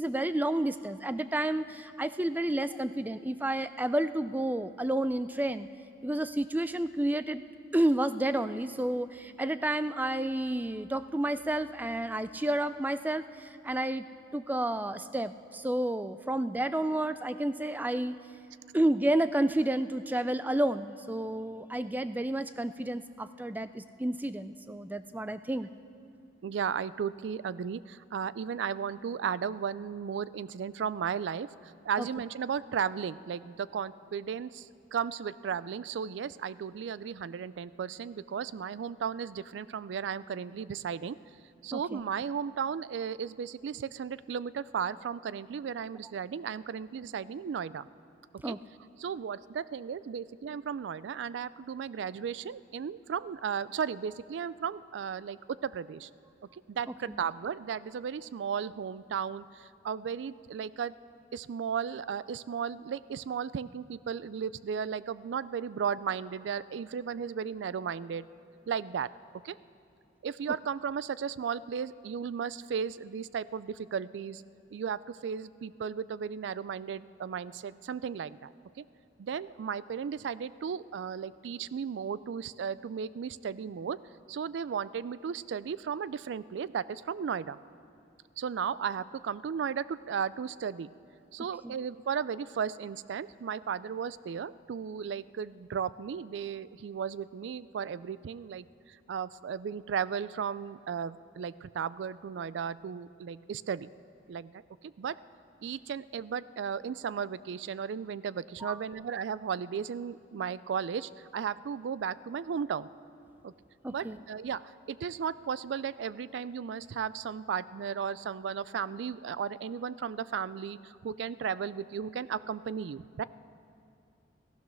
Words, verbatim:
It's a very long distance. At the time, I feel very less confident if I able to go alone in train, because the situation created was that only. So at the time, I talked to myself and I cheer up myself and I took a step. So from that onwards, I can say I gain a confidence to travel alone. So I get very much confidence after that is- incident. So that's what I think. Yeah, I totally agree. Uh, even I want to add up one more incident from my life. As you Okay. mentioned about traveling, like the confidence comes with traveling. So, yes, I totally agree one hundred ten percent because my hometown is different from where I am currently residing. So, Okay. my hometown uh, is basically six hundred kilometer far from currently where I am residing. I am currently residing in Noida. Okay. Okay. So, what's the thing is basically I'm from Noida and I have to do my graduation in from, uh, sorry, basically I'm from uh, like Uttar Pradesh. Okay, that Okay. Pratapgarh, that is a very small hometown, a very like a small, uh, small like small thinking people lives there, like a not very broad minded. There, everyone is very narrow minded, like that. Okay, if you are Okay. come from a, such a small place, you will must face these type of difficulties. You have to face people with a very narrow minded uh, mindset, something like that. Okay, then my parent decided to uh, like teach me more to s- uh, to make me study more, so they wanted me to study from a different place, that is from Noida. So now I have to come to Noida to uh, to study. So Okay. uh, for a very first instance, my father was there to like uh, drop me. They He was with me for everything. Like uh, f- uh, we'll travel from uh, like Pratapgarh to Noida to like study, like that. Okay, but each and ev- but uh, in summer vacation or in winter vacation or whenever I have holidays in my college, I have to go back to my hometown. Okay, but Okay. uh, yeah, it is not possible that every time you must have some partner or someone or family uh, or anyone from the family who can travel with you, who can accompany you, right?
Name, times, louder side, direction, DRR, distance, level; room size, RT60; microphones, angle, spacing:
voice 1, 0.0-5.7 6.0-7.4 7.7-14.1 14.3-18.2 18.7-25.7 32.0-32.1 41.7-42.0 48.4-48.6 57.1-57.2 91.6-91.8 108.6-108.8 113.8-114.2, right 1 dB, 10° right, 12 dB, 0.4 m, -30 dB
voice 2, 26.4-41.2 41.6-47.9 48.4-48.6 49.0-56.1 56.7-60.9 61.3-68.3 68.7-69.1 69.4-69.6 70.2-74.4 74.7-78.8 79.2-84.0 84.3-87.6 88.4-90.9 91.3-103.9 104.3-105.2 105.6-112.9 113.4-113.5 113.9-123.2, right 7 dB, 90° right, 18 dB, 0.3 m, -35 dB
15.0 x 14.5 x 6.2 m, 2.5 s
head